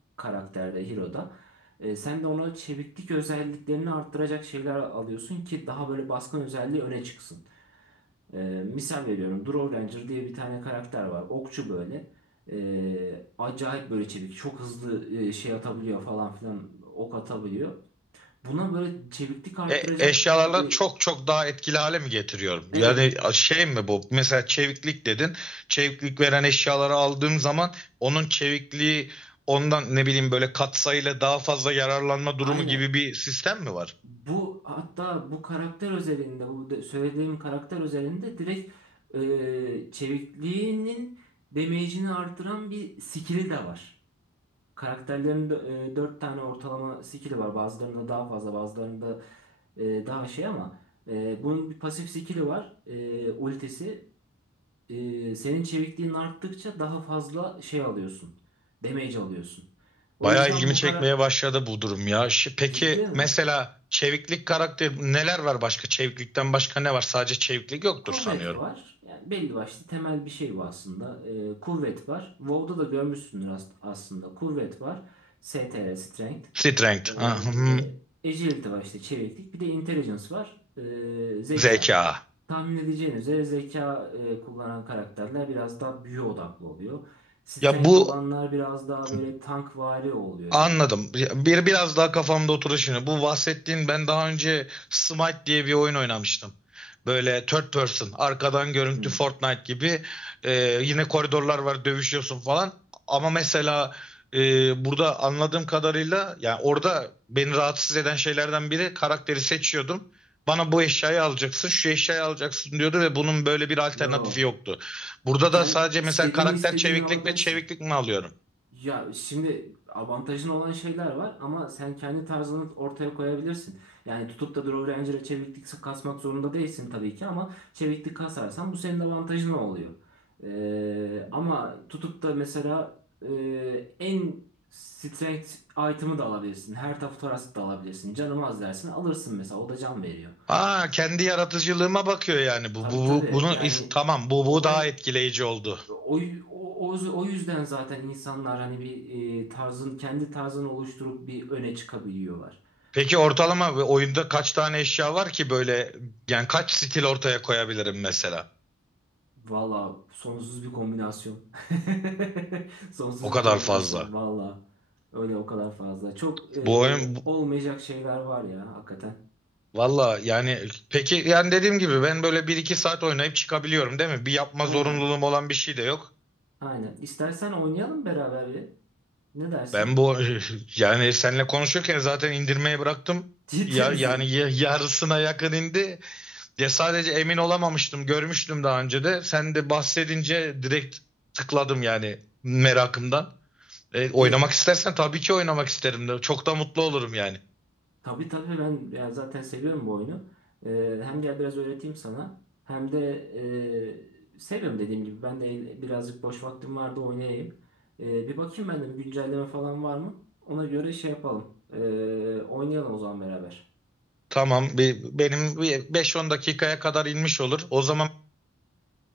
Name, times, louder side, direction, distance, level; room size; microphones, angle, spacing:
voice 1, 0.2-7.6 8.3-12.0 12.5-17.7 18.1-20.1 20.5-20.7 22.7-23.0 32.4-32.8 34.0-38.9 39.1-43.9 44.8-49.5 49.8-50.7 51.1-54.0 54.9-58.2 58.8-59.6 60.2-61.0 62.7-63.3 67.7-76.4 77.1-77.9 78.2-80.5 80.8-81.8 82.5-87.2 87.5-90.8 98.9-99.1 113.9-114.3 115.6-117.5 118.7-132.9 133.2-134.4 134.7-140.3 142.8-143.9 144.5-144.9 145.9-152.5 159.4-164.5 165.1-169.2 174.6-175.0 176.6-178.7 179.3-179.9 183.5-184.2 194.2-194.4 198.0-200.2 200.6-202.3 202.7-207.5 208.0-210.1 210.5-211.4 211.7-213.6, right 2 dB, 90° right, 1.4 m, -31 dB
voice 2, 19.7-33.9 60.2-68.6 76.5-77.9 81.6-82.2 87.6-88.1 89.1-89.2 90.5-102.7 103.1-110.0 110.5-118.3 140.5-145.9 152.9-158.4 163.2-164.1 166.6-167.2 169.7-176.1 179.7-183.2 183.7-190.9 191.3-192.2 192.4-193.3 193.7-197.4 214.3-218.1, right 1 dB, 5° right, 0.3 m, -24 dB
9.0 x 4.2 x 6.3 m
head